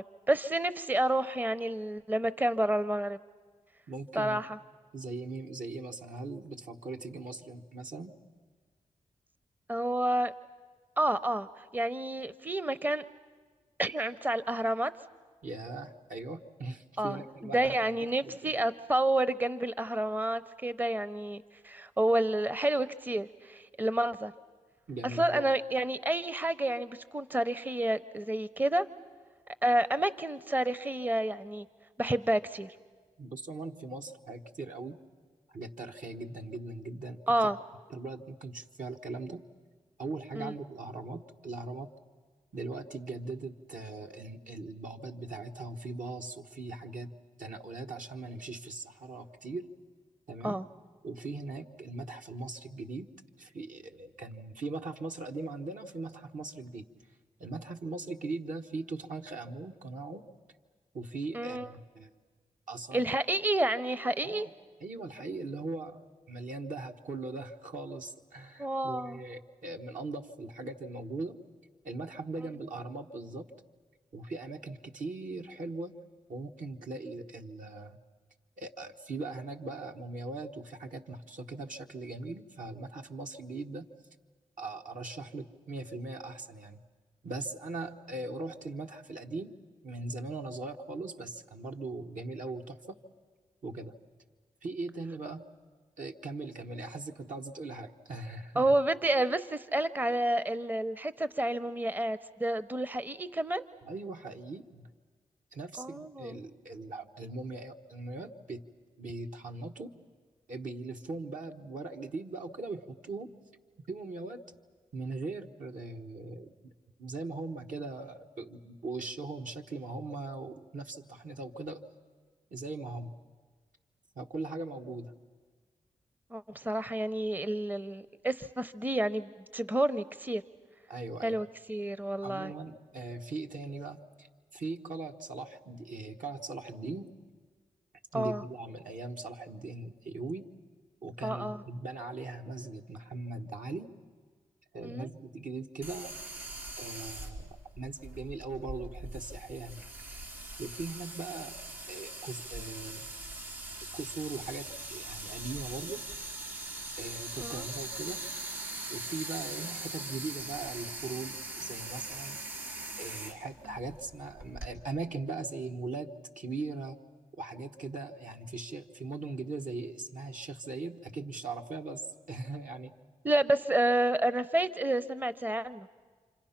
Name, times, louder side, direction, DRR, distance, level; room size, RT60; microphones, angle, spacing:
voice 1, 0.0-3.2 4.1-4.6 9.7-10.3 11.0-13.0 13.8-14.9 17.0-17.2 17.5-24.3 25.0-28.9 29.6-31.7 32.0-32.7 37.3-37.6 40.4-40.5 50.4-50.7 61.3-61.7 62.9-64.5 68.6-69.2 98.6-103.6 105.8-106.4 126.3-130.4 131.2-132.5 138.1-138.4 141.2-141.6 144.8-145.1 157.4-157.7 173.2-175.9, right 1 dB, 15° right, 15 dB, 0.7 m, -30 dB
voice 2, 3.9-4.4 4.9-8.1 15.4-18.5 24.9-25.5 33.2-35.0 35.5-37.5 37.9-39.4 40.0-41.9 42.5-47.1 47.4-49.7 50.3-50.6 51.0-53.1 53.4-56.9 57.4-60.2 60.9-62.1 62.7-63.0 64.2-64.5 64.8-71.4 71.8-73.5 74.1-75.9 76.3-78.0 78.6-83.9 84.6-86.8 87.2-89.5 89.8-93.0 93.6-93.9 94.6-95.4 96.0-98.8 103.8-104.9 105.5-108.6 109.0-109.9 110.5-113.3 113.9-114.4 114.9-116.7 117.0-121.8 122.5-123.1 124.1-125.1 130.9-131.4 132.2-134.3 134.5-137.1 138.1-140.5 141.0-143.9 144.7-146.1 146.8-149.9 150.6-151.6 151.9-153.0 153.9-156.0 157.0-158.2 158.9-162.4 163.0-167.0 167.4-172.0 172.3-172.9, right 3 dB, 65° right, 2 dB, 1.4 m, -40 dB
sound 1, 145.8-164.7, right 2 dB, 90° right, 3.4 m, -41 dB
29.0 x 26.0 x 5.9 m, 1.5 s
supercardioid pair, 40°, 14 cm